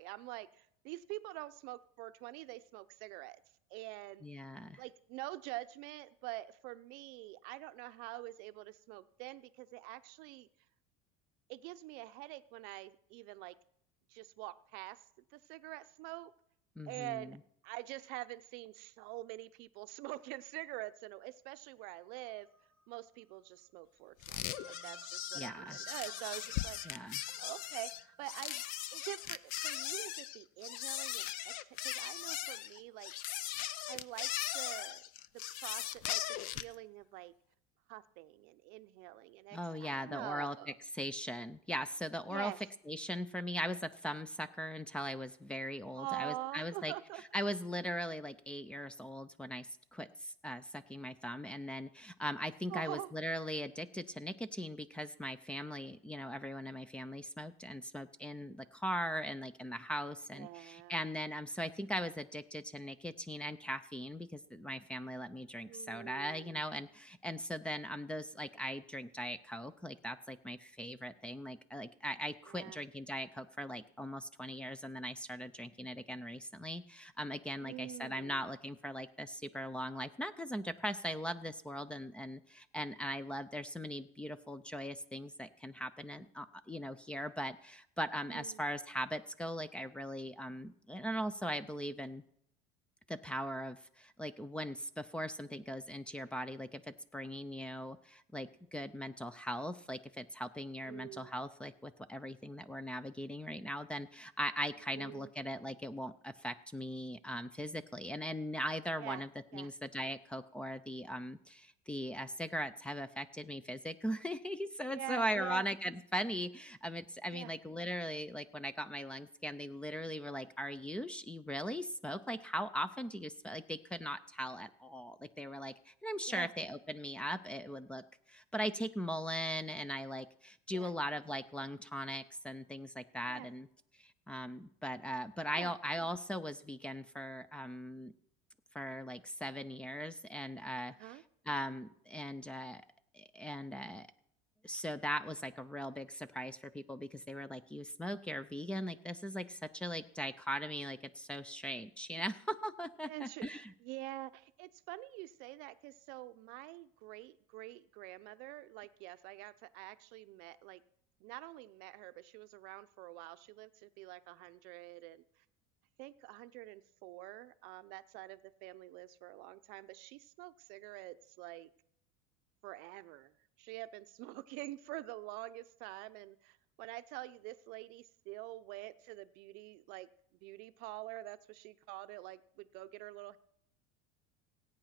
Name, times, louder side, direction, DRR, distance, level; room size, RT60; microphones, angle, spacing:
voice 1, 0.0-3.4 3.7-4.2 4.8-10.5 11.5-13.6 14.1-15.0 15.3-16.3 16.9-17.4 17.6-22.5 22.9-26.8 27.3-28.6 28.9-33.1 33.9-35.0 35.3-36.2 36.5-37.3 37.9-40.8 42.3-42.6 45.9-47.2 52.7-53.1 60.3-61.0 65.6-66.6 72.5-72.8 77.6-78.5 88.3-88.6 100.8-101.3 104.9-105.3 109.0-109.2 109.5-109.7 114.9-115.7 117.3-117.5 126.3-126.5 130.7-130.9 133.3-133.5 135.5-135.7 140.9-141.2 153.0-160.8 161.2-165.2 166.0-171.7 172.6-173.3 173.6-180.1 180.4-183.4, right 19 dB, 60° right, 13 dB, 0.6 m, -46 dB
voice 2, 4.2-4.8 16.8-17.4 25.3-25.8 26.8-27.2 39.5-40.6 40.9-42.5 42.9-46.9 47.3-92.2 93.1-128.0 128.3-133.7 134.0-138.1 138.7-141.2 141.5-142.8 143.1-144.1 144.6-153.7, equal, 5° left, 14 dB, 0.5 m, -40 dB
sound 1, 22.2-23.0 23.3-23.4 24.6-29.5, right 2 dB, 10° right, 1.5 m, -55 dB
sound 2, 24.2-36.7, left 13 dB, 50° left, 0.6 m, -39 dB
17.0 x 8.9 x 5.8 m, 0.71 s
cardioid pair, 150°, 18 cm